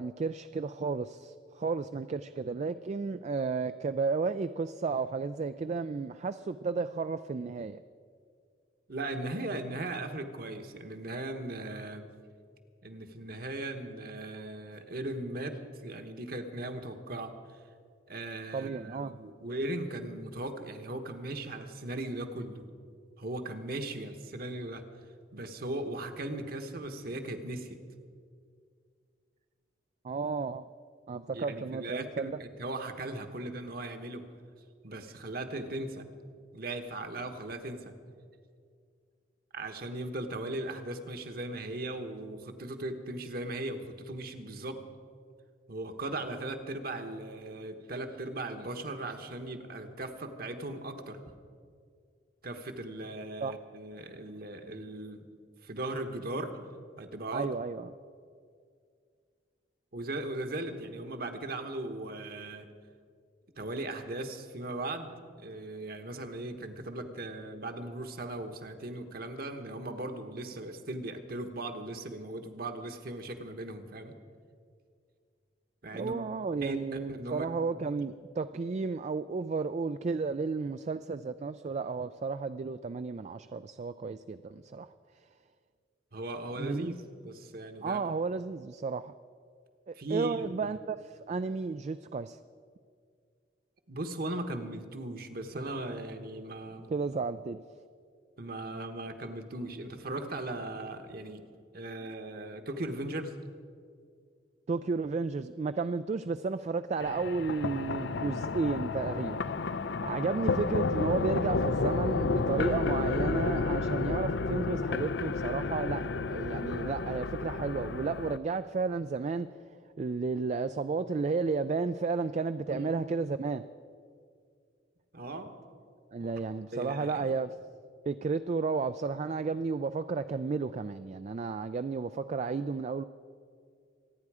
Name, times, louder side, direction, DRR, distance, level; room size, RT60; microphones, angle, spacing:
voice 1, 0.0-7.8 18.5-19.2 30.0-30.7 31.1-32.4 53.4-53.5 57.3-57.9 75.9-84.9 86.6-86.9 87.8-89.1 89.9-92.4 96.9-97.6 104.7-109.4 110.0-119.5 120.0-123.6 126.1-127.5 128.1-133.0, right 4 dB, 40° right, 11 dB, 0.3 m, -33 dB
voice 2, 8.9-12.1 12.8-17.6 18.1-22.7 23.2-24.8 25.3-27.8 31.3-34.2 34.8-36.1 36.5-38.0 39.5-44.8 45.7-51.2 52.4-55.3 55.6-56.5 57.0-57.5 59.9-62.7 63.6-74.1 75.8-76.1 76.6-77.5 86.1-87.0 87.2-88.1 89.9-90.8 93.9-96.9 98.4-101.4 101.7-103.3 122.7-122.9 125.1-125.5 126.2-126.3 126.7-127.3, right 2 dB, 55° right, 6 dB, 1.2 m, -38 dB
sound 1, 107.0-118.4, left 4 dB, 70° left, 0.5 m, -31 dB
25.5 x 9.6 x 4.9 m, 2.2 s
head